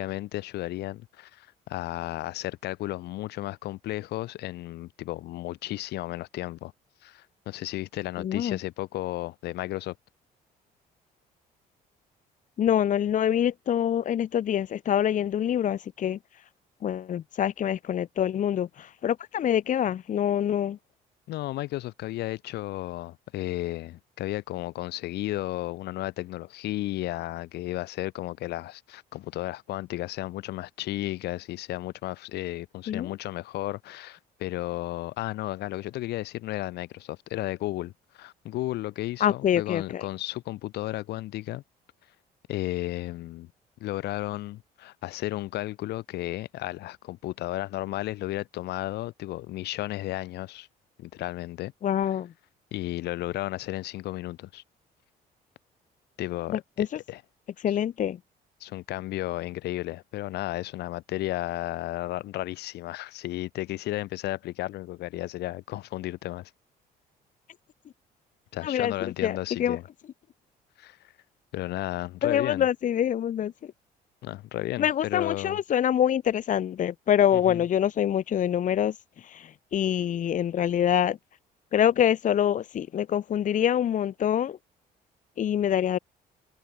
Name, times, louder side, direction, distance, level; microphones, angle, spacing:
voice 1, 0.0-6.7 7.0-10.0 21.3-41.6 42.5-43.5 43.8-50.7 51.0-51.7 52.7-54.6 56.2-57.2 58.6-66.5 68.5-69.8 70.8-71.0 71.5-72.7 74.2-75.6 77.3-77.6, left 16 dB, 80° left, 4.5 m, -33 dB
voice 2, 8.2-8.6 12.6-16.2 16.8-20.8 32.9-33.1 39.2-40.1 51.8-52.3 56.5-56.9 57.6-58.2 68.6-69.8 72.2-73.7 74.8-81.2 81.7-84.6 85.4-86.0, left 10 dB, 50° left, 1.3 m, -25 dB
cardioid pair, 110°, 17 cm